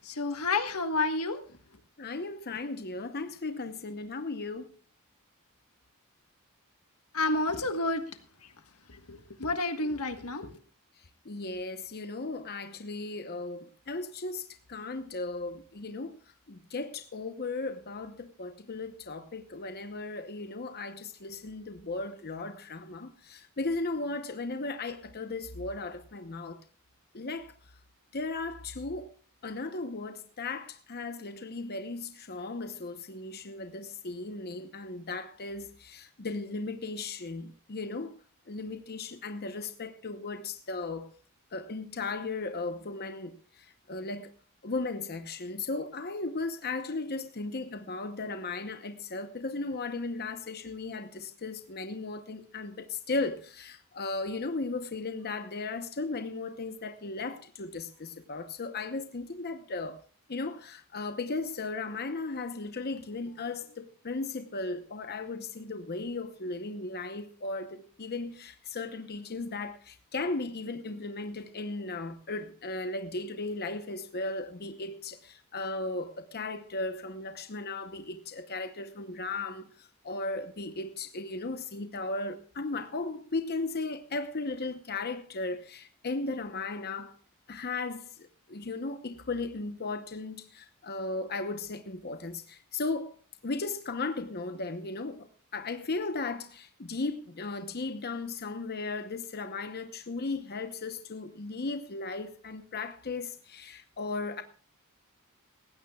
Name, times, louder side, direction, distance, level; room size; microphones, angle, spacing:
voice 1, 0.0-1.4 7.1-8.0 9.1-10.5, left 3 dB, 85° left, 1.5 m, -29 dB
voice 2, 2.0-4.7 9.8-9.9 11.0-16.2 16.5-26.6 27.1-27.5 28.1-29.1 29.4-38.1 38.5-41.1 41.5-44.3 44.6-60.0 60.3-87.1 87.5-93.1 93.4-95.3 95.5-104.4, left 3 dB, 45° left, 0.9 m, -36 dB
19.0 x 16.0 x 2.4 m
head